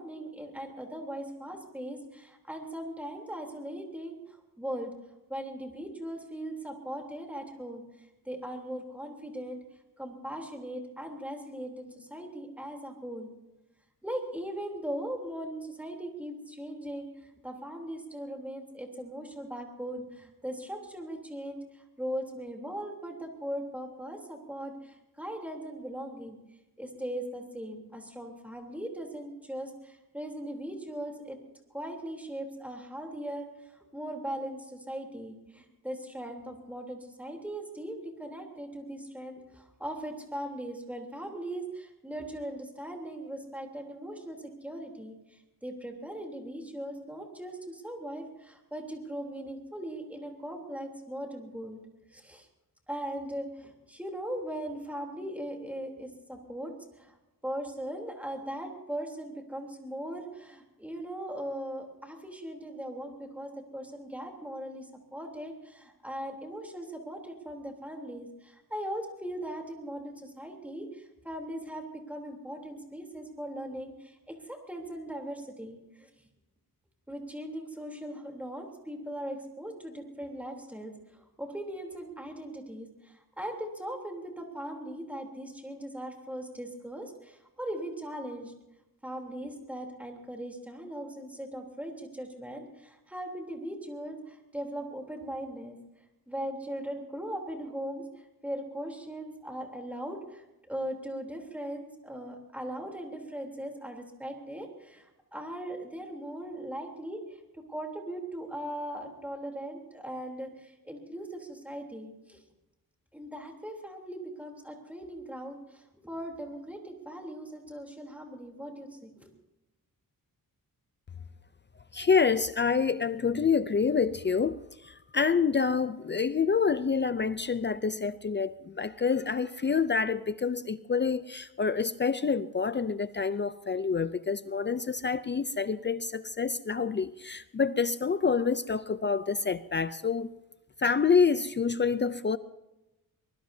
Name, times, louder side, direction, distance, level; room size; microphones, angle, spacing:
voice 1, 0.0-4.9 5.3-9.6 10.0-13.3 14.0-26.4 26.8-31.4 31.7-51.8 52.1-52.5 52.9-57.1 57.4-76.1 77.1-88.5 89.0-95.8 96.3-98.1 98.4-112.4 113.1-119.3, right 1 dB, 5° right, 3.3 m, -39 dB
voice 2, 121.9-140.3 140.8-142.4, left 5 dB, 30° left, 0.5 m, -27 dB
24.0 x 20.5 x 2.7 m
wide cardioid pair, 125°, 36 cm